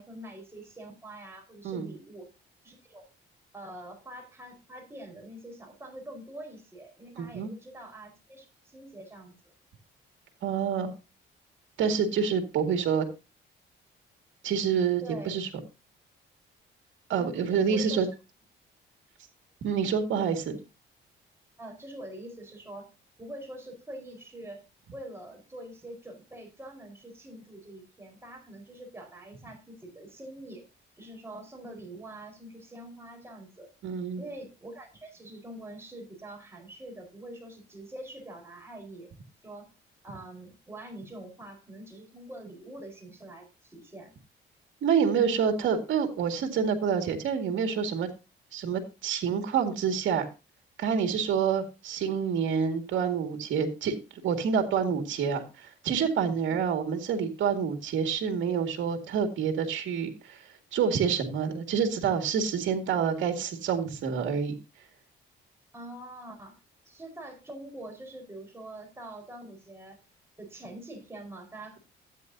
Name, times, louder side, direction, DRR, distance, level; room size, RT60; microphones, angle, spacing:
voice 1, 0.0-2.3 2.6-3.1 3.5-9.3 15.0-15.4 17.1-18.1 20.1-20.6 21.6-22.9 23.2-24.6 24.9-30.7 31.0-33.7 34.2-39.1 39.4-39.7 40.0-44.1 65.7-66.6 66.8-70.0 70.4-71.8, right 1 dB, 10° right, 2 dB, 4.5 m, -45 dB
voice 2, 7.2-7.5 10.4-10.9 11.8-13.1 14.4-15.5 17.1-18.1 19.6-20.4 33.8-34.3 44.8-48.1 48.5-50.3 50.8-54.0 54.2-60.4 60.7-64.6, right 7 dB, 75° right, 5 dB, 2.1 m, -27 dB
13.0 x 9.2 x 2.7 m, 0.28 s
cardioid pair, 90°, 20 cm